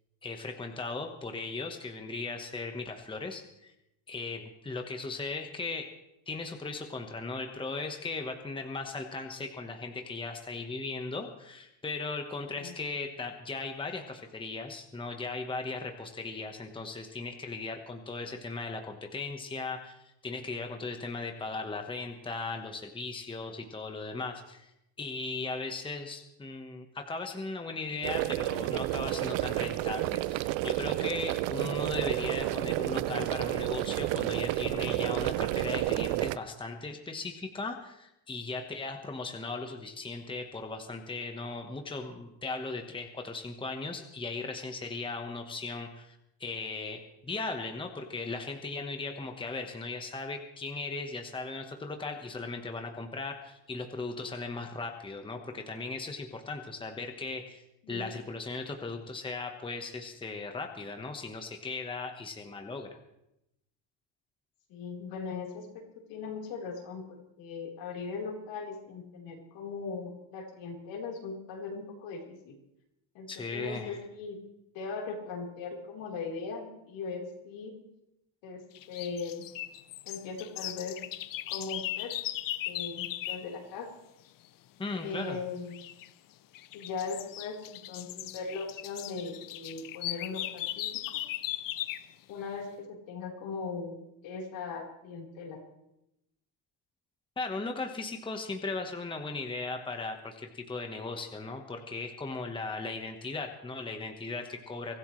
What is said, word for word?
eh, frecuentado por ellos, que vendría a ser Miraflores. Eh, lo que sucede es que tiene su pro y su contra, ¿no? El pro es que va a tener más alcance con la gente que ya está ahí viviendo, pero el contra es que ta- ya hay varias cafeterías, ¿no? Ya hay varias reposterías, entonces tienes que lidiar con todo ese tema de la competencia, tienes que lidiar con todo ese tema de pagar la renta, los servicios y todo lo demás. Y a veces mm, acaba siendo una buena idea, pero no acaba siendo tan rentable. Yo creo que uno no debería de poner un local para un negocio cuando ya tiene ya una cartera de clientes bastante específica y ya te has promocionado lo suficiente por bastante, no mucho, te hablo de tres cuatro cinco años y ahí recién sería una opción eh, viable, ¿no? Porque la gente ya no iría como que a ver, sino ya sabe quién eres, ya sabe dónde está tu local y solamente van a comprar y los productos salen más rápido, ¿no? Porque también eso es importante, o sea, ver que la circulación de tu producto sea pues este, rápida, ¿no? Si no se queda y se malogra. Sí, bueno, en ese aspecto tiene mucha razón, porque abrir el local y sin tener como la clientela es un- va a ser un poco difícil. Entonces, Sí, eh, sí, debo replantear como la idea y ver si este, empiezo tal vez como usted, eh, desde la casa. mm, claro. eh, y ya después, entonces, ver la opción de, de poner un local físico una vez que se tenga como esa clientela. Claro, un local físico siempre va a ser una buena idea para cualquier tipo de negocio, ¿no? Porque es como la, la identidad, ¿no? La identidad que cobra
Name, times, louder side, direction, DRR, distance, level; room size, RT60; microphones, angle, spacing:
voice 1, 0.2-3.7 4.1-5.9 6.3-24.7 25.0-57.6 57.9-62.9 73.3-74.0 84.8-85.4 97.4-105.0, left 3 dB, 10° left, 4 dB, 1.3 m, -37 dB
sound 1, 28.0-36.4, right 18 dB, 80° right, 0.6 m, -30 dB
voice 2, 64.7-72.5 73.1-74.4 74.7-77.8 78.4-78.6 78.9-79.5 80.1-81.0 81.5-82.2 82.7-83.9 85.0-85.8 86.7-91.2 92.3-95.6, left 4 dB, 75° left, 0 dB, 4.3 m, -39 dB
sound 2, 78.8-83.5 85.7-86.1 86.5-92.1, left 14 dB, 50° left, 0.6 m, -38 dB
24.0 x 14.5 x 3.3 m, 0.86 s
cardioid pair, 135°, 44 cm